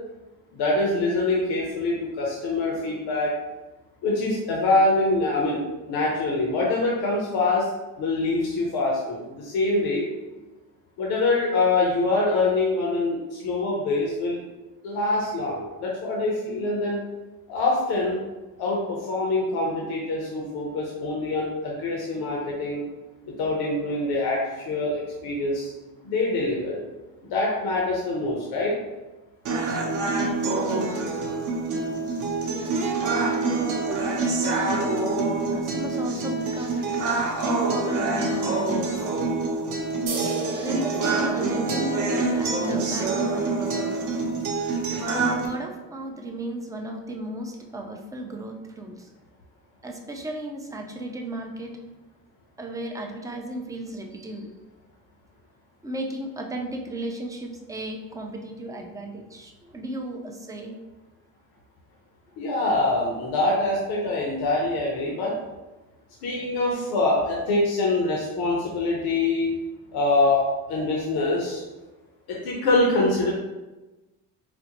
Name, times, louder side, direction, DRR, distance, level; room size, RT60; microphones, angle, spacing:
voice 1, 0.5-3.3 4.0-5.6 5.9-7.7 8.0-10.1 11.0-14.4 14.8-17.0 17.5-18.2 18.6-22.8 23.4-25.7 26.0-26.8 27.3-28.7 62.4-65.4 66.2-69.5 69.9-71.6 72.3-73.3, left 2 dB, 80° left, -3 dB, 0.8 m, -24 dB
sound 1, 29.5-45.5, right 3 dB, 50° right, 0.7 m, -26 dB
voice 2, 32.4-36.9 37.2-39.0 40.6-44.0 45.1-49.1 49.8-51.8 52.6-54.5 55.8-60.7, right 1 dB, 10° right, 2 dB, 0.3 m, -35 dB
sound 2, 40.1-47.2, right 2 dB, 85° right, 0.9 m, -39 dB
4.2 x 2.0 x 2.8 m, 1.1 s
cardioid pair, 105°, 38 cm